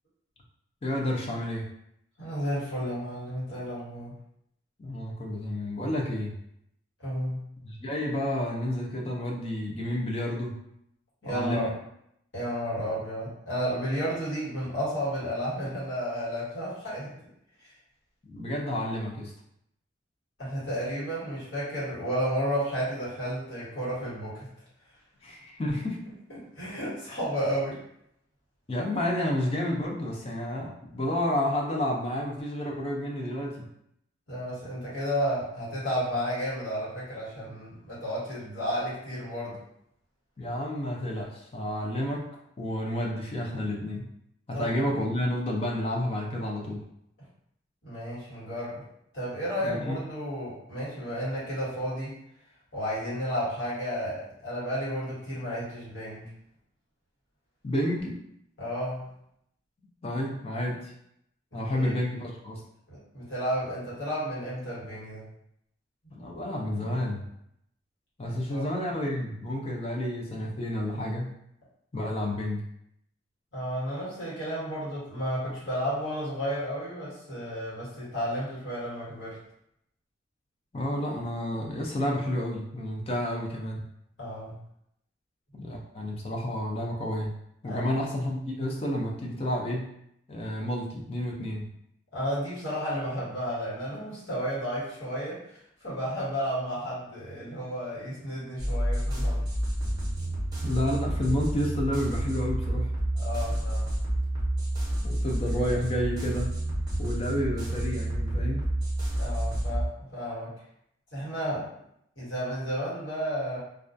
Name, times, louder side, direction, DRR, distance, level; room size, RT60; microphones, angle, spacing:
voice 1, 0.8-1.7 4.8-6.4 7.6-10.6 11.2-11.7 18.2-19.3 25.2-26.0 27.1-27.2 28.7-33.7 40.4-42.3 42.6-44.1 44.5-46.9 49.6-50.0 57.6-58.2 60.0-60.9 61.5-62.6 66.1-67.2 68.2-71.3 71.9-72.6 80.7-83.8 85.5-87.3 87.6-89.9 90.3-91.7 100.2-100.3 100.6-102.9 105.0-106.5 107.0-108.7, left 1 dB, 30° left, -1 dB, 0.4 m, -30 dB
voice 2, 2.2-4.2 7.0-7.4 11.2-11.7 12.3-17.1 17.6-17.7 20.4-24.5 26.3-27.8 34.3-39.6 44.5-44.7 47.8-48.8 49.1-52.2 52.7-56.3 58.6-59.1 61.5-61.9 62.9-65.3 68.5-68.7 73.5-79.4 84.2-84.6 87.7-87.9 92.1-99.4 103.2-103.9 109.2-110.5 111.1-111.7 112.2-113.6, equal, 70° left, -9 dB, 1.3 m, -32 dB
sound 1, 98.6-109.9, right 1 dB, 20° right, 0.6 m, -29 dB
2.3 x 2.2 x 2.5 m, 0.75 s
head